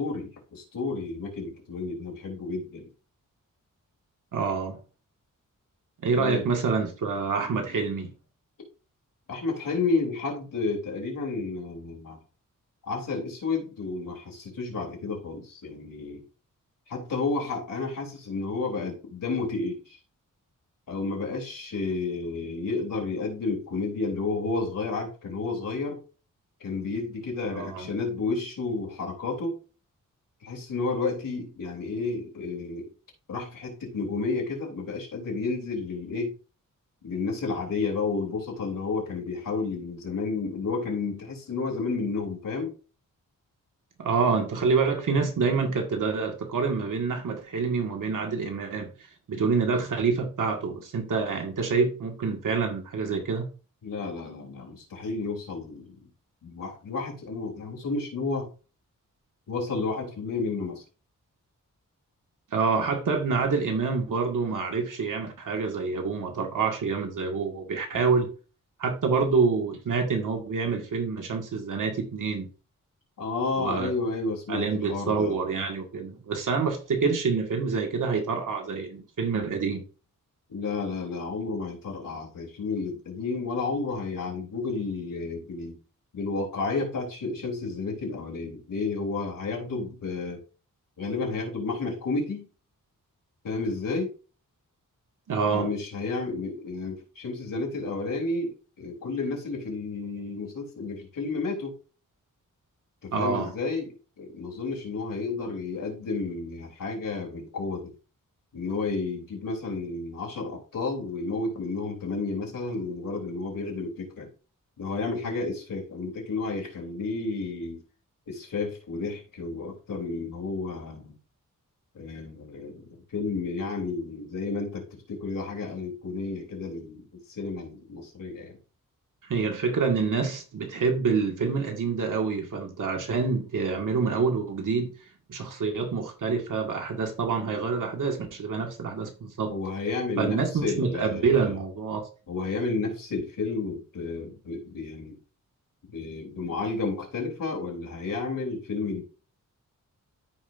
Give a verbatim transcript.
أسطوري، أسطوري ماكينة الكترونية دي أنا باحبه جدًا. آه. إيه رأيك مثلًا في أحمد حلمي؟ أحمد حلمي لحد تقريبًا عسل أسود وما حسيتوش بعد كده خالص، يعني حتى هو ح أنا حاسس إن هو بقى دمه تقيل، أو ما بقاش يقدر يقدّم الكوميديا اللي هو وهو صغير، عارف كان وهو صغير كان بيدّي كده آه. ريأكشنات بوشه وحركاته، تحس إن هو دلوقتي يعني إيه، آآ راح في حتة نجومية كده، ما بقاش قادر ينزل للإيه، للناس العادية بقى والبسطا اللي هو كان بيحاول زمان، اللي هو كان تحس إن هو زمان منهم، فاهم؟ آه، أنت خلّي بالك في ناس دايمًا كانت تد تقارن ما بين أحمد حلمي وما بين عادل إمام، بتقول إن ده الخليفة بتاعته، بس أنت يعني أنت شايف ممكن فعلًا حاجة زي كده؟ لا، لا، لا، لأ، مستحيل يوصل لواح لواحد، أنا ما ما أظنش إن هو وصل لواحد في المية منه مثلًا. آه، حتى ابن عادل إمام برضه ما عرفش يعمل حاجة زي أبوه، ما طرقعش جامد زي أبوه، هو بيحاول. حتى برضه سمعت إن هو بيعمل فيلم شمس الزناتي اتنين آه، أيوه، أيوه، سمعت وحاليا الحوار ده. بيتصور يعني وكده، بس أنا ما افتكرش إن فيلم زي كده هيطرقع زي الفيلم القديم. لا، لا، لا، عمره ما هيطرقع زي الفيلم القديم، ولا عمره هيعالجوه بال بال بالواقعية بتاعة ش شمس الزناتي الأولاني، ليه؟ هو هياخده ب غالبًا هياخده بمحمل كوميدي، فاهم إزاي؟ آه، فمش هيعمل يعني في شمس الزناتي الأولاني، كل الناس اللي في المسلسل اللي في الفيلم ماتوا، أنت فاهم آه، إزاي؟ ما أظنش إن هو هيقدر يقدم حاجة بالقوة دي، إن هو يجيب مثلًا عشرة أبطال ويموت منهم تمانية مثلًا لمجرد إن هو بيخدم الفكرة، ده هو هيعمل حاجة إسفاف، أنا متأكد إن هو هيخليه إسفاف وضحك وأكتر من إن هو آآ فيلم يعني زي ما أنت بتفتكره كده حاجة أيقونية كده للسينما المصرية يعني. هي الفكرة إن الناس بتحب الفيلم القديم ده أوي، فأنت عشان تعمله من أول وجديد بشخصيات مختلفة بأحداث، طبعًا هيغيّر الأحداث مش هتبقى نفس الأحداث هو بالضبط، هيعمل فالناس نفس مش ال متقبلة الموضوع أصلًا. هو هيعمل نفس الفيلم ب ب ب يعني ب بمعالجة مختلفة، والّا هيعمل فيلم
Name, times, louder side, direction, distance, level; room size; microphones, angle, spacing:
voice 1, 0.0-2.9 6.1-6.5 9.3-12.2 12.9-16.2 16.9-20.0 20.9-26.0 26.6-29.6 30.4-32.9 33.3-36.3 37.0-42.7 53.8-56.0 56.4-58.5 59.5-60.8 67.9-68.0 73.2-75.4 80.5-85.7 86.1-90.4 91.0-92.5 93.4-94.1 95.5-101.8 103.0-107.9 108.5-114.3 114.8-117.8 118.3-121.2 121.9-127.0 127.3-128.6 139.5-141.6 142.3-145.2 145.9-149.0, left 3 dB, 75° left, 3.2 m, -31 dB
voice 2, 4.3-4.8 6.0-8.1 27.5-27.9 44.0-48.9 49.3-53.5 62.5-68.3 68.8-72.5 73.6-73.9 74.5-79.8 95.3-95.7 103.1-103.5 129.3-134.9 135.3-139.5 140.2-142.0, right 5 dB, 70° right, 1.9 m, -27 dB
13.5 x 5.3 x 2.6 m
wide cardioid pair, 155°, 33 cm